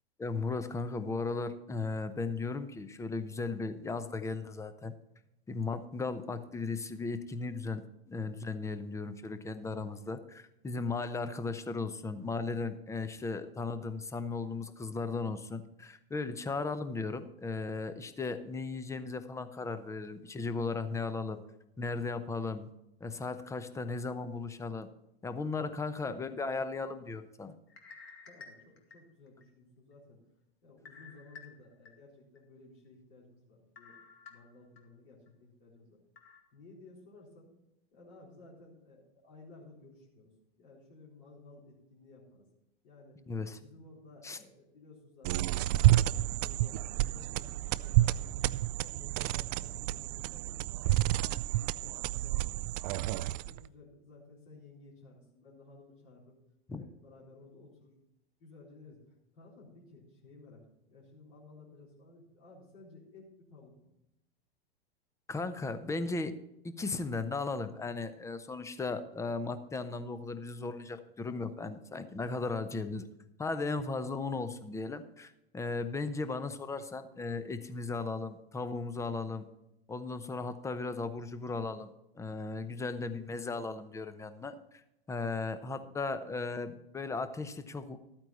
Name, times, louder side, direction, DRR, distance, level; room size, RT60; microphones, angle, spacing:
voice 1, 0.2-4.9 5.5-21.4 21.8-22.7 23.0-24.9 25.2-27.5 43.3-43.6 44.2-44.4 56.7-56.8 65.3-66.3 66.6-73.1 73.4-79.5 79.9-84.8 85.1-88.0, left 3 dB, 10° left, 12 dB, 0.7 m, -36 dB
voice 2, 25.9-26.4 28.2-30.2 30.6-36.0 36.5-37.5 37.9-42.5 42.8-43.2 43.6-48.3 48.8-51.5 51.8-52.6 52.9-56.3 56.7-57.9 58.4-60.6 60.9-63.9 83.2-83.7 85.6-85.9, left 3 dB, 50° left, -5 dB, 4.0 m, -56 dB
sound 1, 27.7-29.4 29.9-30.0 30.8-31.9 32.3-32.4 33.8-34.8 35.3-35.4 36.2-36.4, left 5 dB, 75° left, 2.1 m, -52 dB
sound 2, 45.2-53.7, right 15 dB, 45° right, 0.4 m, -30 dB
13.0 x 8.9 x 4.2 m, 0.87 s
hypercardioid pair, 105°, 31 cm